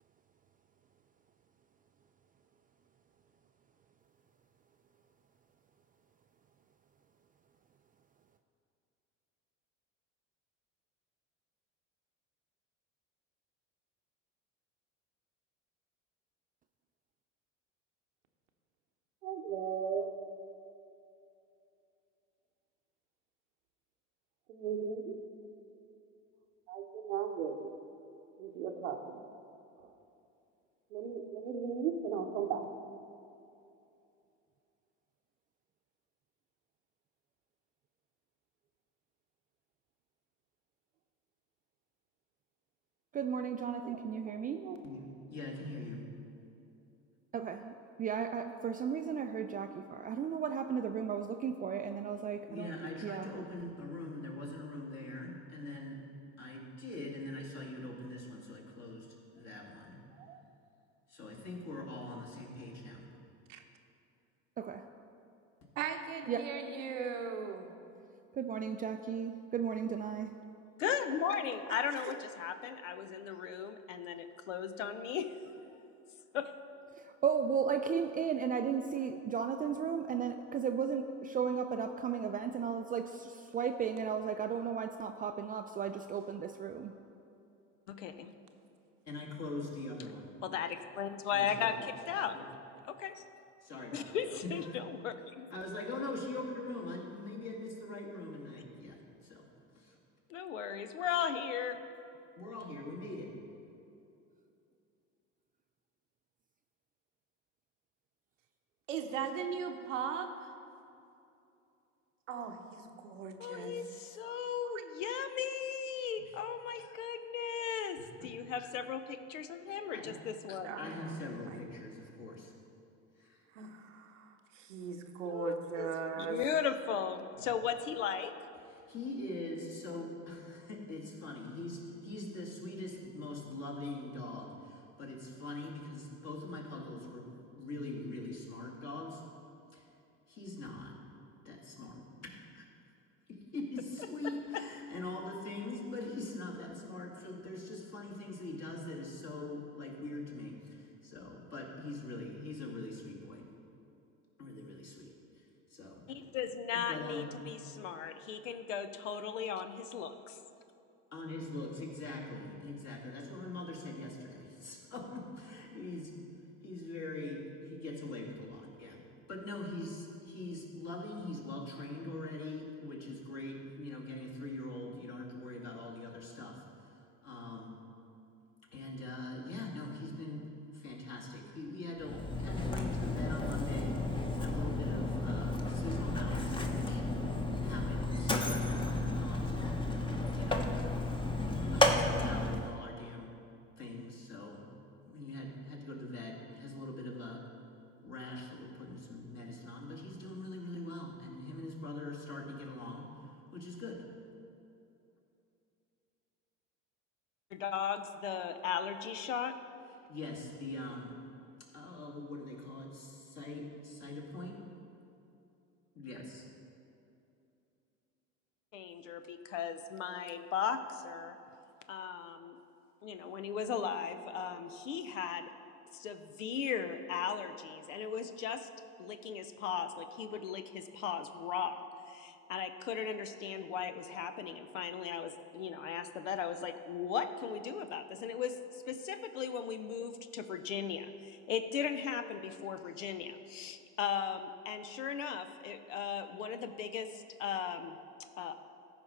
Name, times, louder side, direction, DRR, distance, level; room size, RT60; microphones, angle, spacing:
voice 1, 19.2-20.1 24.5-25.2 26.7-27.7 28.4-29.2 29.8-30.0 30.9-32.7 43.8-44.8 60.2-60.4 63.5-63.6 65.8-67.7 72.0-72.1 108.9-110.6 112.3-113.8 114.6-114.8 120.6-121.6 123.5-126.4, right 6 dB, 85° right, 5 dB, 0.9 m, -38 dB
voice 2, 43.1-44.6 47.3-52.7 53.0-53.4 64.6-64.8 66.3-66.5 68.3-70.3 77.0-86.9, right 7 dB, 25° right, 7 dB, 0.3 m, -35 dB
voice 3, 44.8-46.0 52.5-56.0 56.4-60.0 61.1-63.1 89.1-90.3 91.3-91.9 92.3-92.5 93.6-94.8 95.5-99.5 99.8-99.9 102.4-103.3 116.2-116.3 118.0-118.3 119.9-120.1 120.8-122.5 123.2-123.4 127.3-127.5 128.7-137.3 137.5-139.2 139.7-139.8 140.3-140.9 141.4-142.0 142.5-142.6 143.3-153.5 154.4-155.4 155.7-156.1 156.7-157.3 161.1-166.1 166.6-169.0 169.3-177.7 178.7-180.5 180.7-184.0 184.4-187.0 187.6-189.7 190.3-190.7 191.7-193.3 193.8-194.7 195.1-197.4 198.0-204.0 210.1-211.2 211.7-214.6 216.0-216.4, left 2 dB, 45° left, -2 dB, 2.2 m, -43 dB
voice 4, 70.8-75.3 76.3-76.5 87.9-88.3 90.4-92.4 92.9-93.2 93.9-95.5 100.3-101.8 113.4-120.8 125.2-125.9 126.2-128.3 144.5-144.6 156.1-160.4 207.5-209.5 218.7-221.4 221.9-222.6 223.0-225.5 225.9-228.7 229.0-247.9 248.4-248.5, left 8 dB, 85° left, 10 dB, 0.6 m, -37 dB
Mechanisms, 182.0-192.7, left 2 dB, 15° left, 0.8 m, -33 dB
14.0 x 5.2 x 4.2 m, 2.7 s
hypercardioid pair, 80°, 36 cm